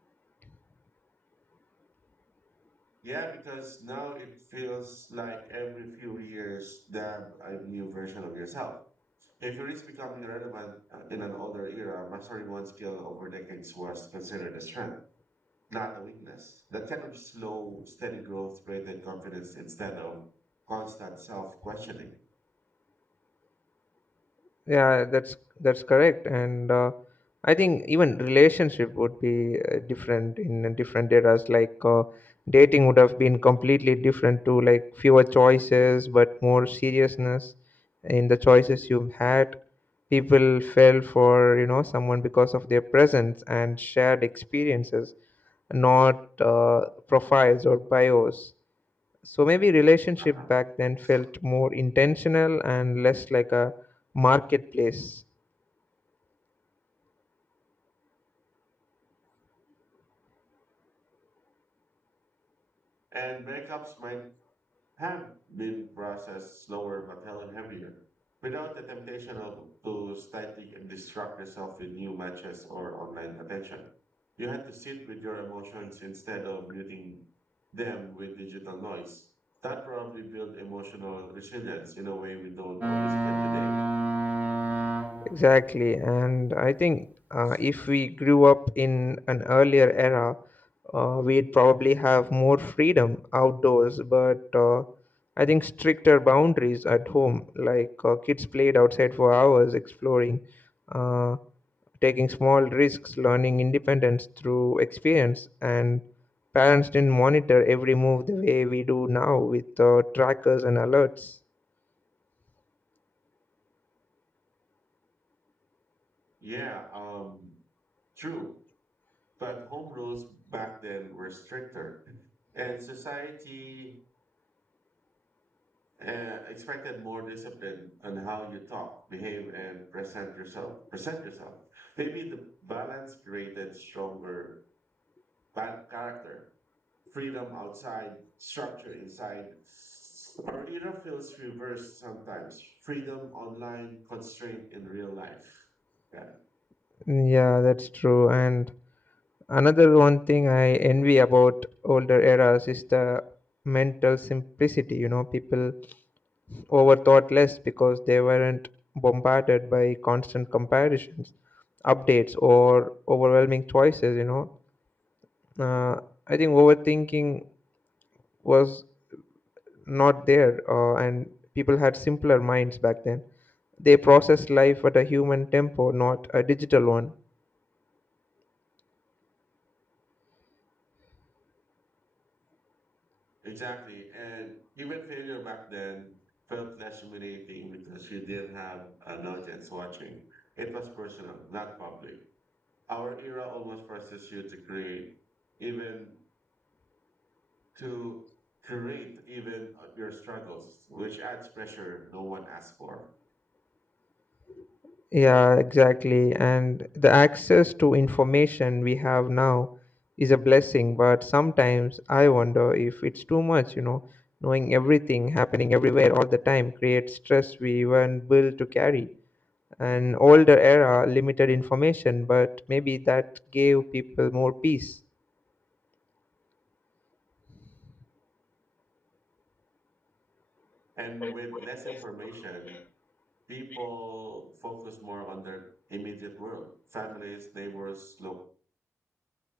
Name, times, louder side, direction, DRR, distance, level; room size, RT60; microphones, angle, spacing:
voice 1, 3.0-8.8 9.4-15.0 15.7-20.2 20.7-22.1 38.8-38.9 50.2-50.5 51.0-51.2 63.1-64.2 65.0-67.9 68.4-73.8 74.4-77.2 77.7-79.3 79.6-83.8 87.4-87.6 116.4-117.5 118.2-118.5 119.4-122.2 122.5-123.9 126.0-134.5 135.5-136.4 137.1-145.6 146.1-146.3 183.4-186.1 186.5-192.1 192.9-195.1 195.6-196.1 197.7-198.2 198.6-203.0 231.0-232.8 233.5-235.6 235.9-238.3, right 2 dB, 50° right, 3 dB, 7.9 m, -40 dB
voice 2, 24.7-25.3 25.6-26.9 27.4-32.0 32.5-37.5 38.0-39.5 40.1-45.1 45.7-48.5 49.3-53.7 54.1-55.2 85.3-87.0 87.3-90.4 90.9-94.9 95.4-100.4 100.9-101.4 102.0-106.0 106.5-111.4 147.1-148.7 149.5-153.2 153.7-155.7 156.5-158.6 159.0-161.2 161.8-164.5 165.6-166.0 166.3-167.4 168.4-168.8 169.9-171.3 171.6-173.2 173.8-177.1 205.1-209.7 210.2-214.0 214.4-219.1 219.8-223.3 223.5-225.0 231.2-231.3 231.9-232.0, left 3 dB, 30° left, 16 dB, 0.6 m, -21 dB
Boat Water vehicle, 82.8-85.5, right 2 dB, 25° right, 2.2 m, -29 dB
23.5 x 16.5 x 3.1 m, 0.41 s
cardioid pair, 70°, 6 cm